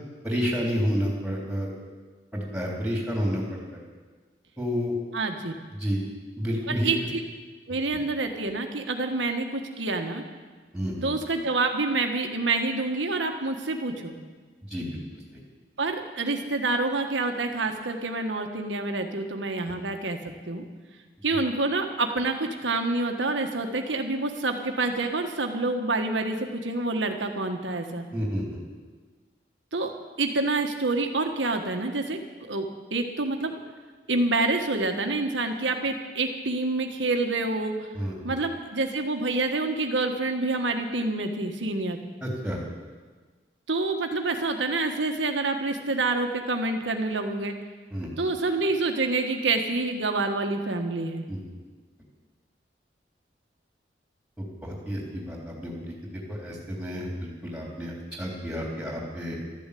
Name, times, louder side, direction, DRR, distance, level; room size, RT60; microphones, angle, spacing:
voice 1, 0.2-1.7 2.3-3.6 4.6-5.0 5.8-6.0 6.4-6.9 10.7-11.1 14.7-15.0 19.6-19.7 28.1-28.6 37.9-38.3 42.2-42.6 47.9-48.1 51.3-51.4 54.4-55.9 56.3-59.4, equal, 5° right, -2 dB, 3.3 m, -30 dB
voice 2, 5.1-5.5 6.7-7.2 7.7-10.2 11.0-14.2 15.8-20.2 20.5-20.6 21.2-28.0 29.7-29.9 30.2-32.2 32.5-32.6 32.9-33.5 34.1-37.7 38.2-42.0 43.7-47.5 48.2-51.2, right 3 dB, 85° right, 4 dB, 1.5 m, -27 dB
13.0 x 12.0 x 8.5 m, 1.4 s
head